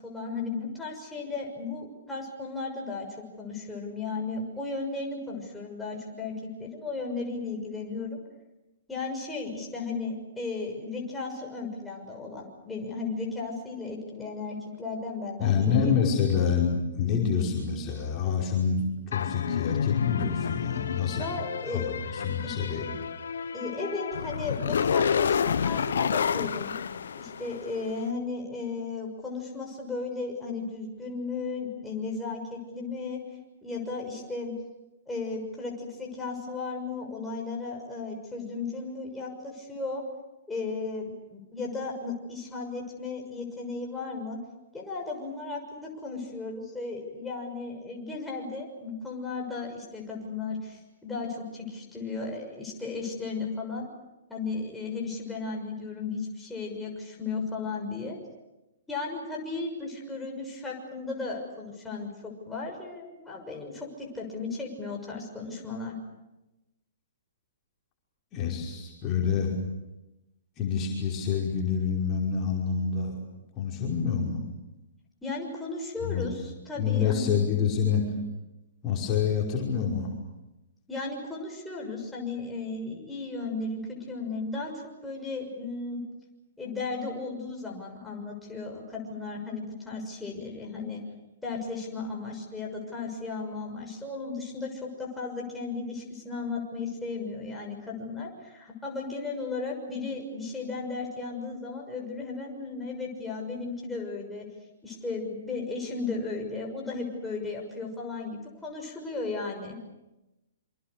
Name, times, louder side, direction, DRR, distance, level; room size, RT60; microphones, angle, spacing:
voice 1, 0.0-8.2 8.9-15.6 15.8-15.9 21.2-21.9 22.4-22.5 23.5-26.7 27.2-33.2 33.6-34.5 35.1-40.0 40.5-44.4 44.7-53.9 54.3-58.1 58.9-65.9 75.2-77.2 80.9-84.7 85.0-86.0 86.6-91.0 91.4-104.5 104.8-109.8, left 3 dB, 5° left, -1 dB, 6.4 m, -35 dB
voice 2, 15.4-21.3 21.7-22.9 68.3-69.6 70.6-73.2 73.6-74.4 76.0-76.3 76.8-78.1 78.8-80.1, left 6 dB, 30° left, -2 dB, 5.4 m, -27 dB
sound 1, 19.1-27.8, left 7 dB, 65° left, 1.1 m, -29 dB
27.5 x 26.0 x 6.7 m, 0.97 s
figure-of-eight pair, 120°, 0 cm